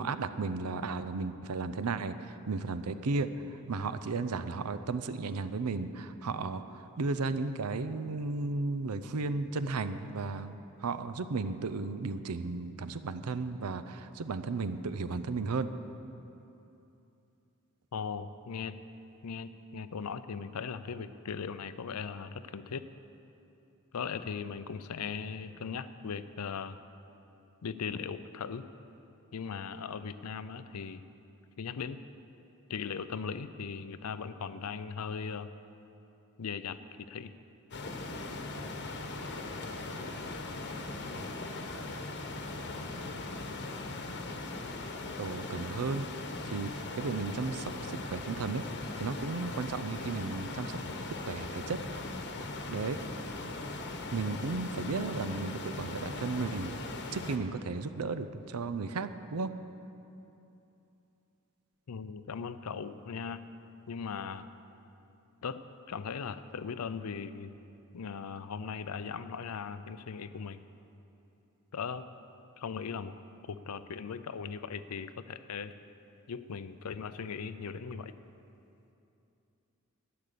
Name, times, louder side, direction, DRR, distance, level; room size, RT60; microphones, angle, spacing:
voice 1, 0.0-15.7 45.2-46.1 46.4-48.6 49.0-50.8 51.2-51.8 52.7-53.0 54.1-56.7 57.1-59.5, right 3 dB, 90° right, 12 dB, 0.6 m, -34 dB
voice 2, 17.9-18.8 19.2-22.9 23.9-26.8 27.6-28.7 29.3-31.0 31.6-32.0 32.7-35.5 36.4-37.3 61.9-63.4 63.9-64.5 65.4-65.6 65.9-67.5 67.9-70.6 71.7-72.1 72.6-73.2 73.5-75.7 76.3-78.1, left 6 dB, 90° left, 13 dB, 0.5 m, -38 dB
sound 1, 37.7-57.4, left 2 dB, 55° left, 1.0 m, -39 dB
12.5 x 9.6 x 6.7 m, 2.9 s
head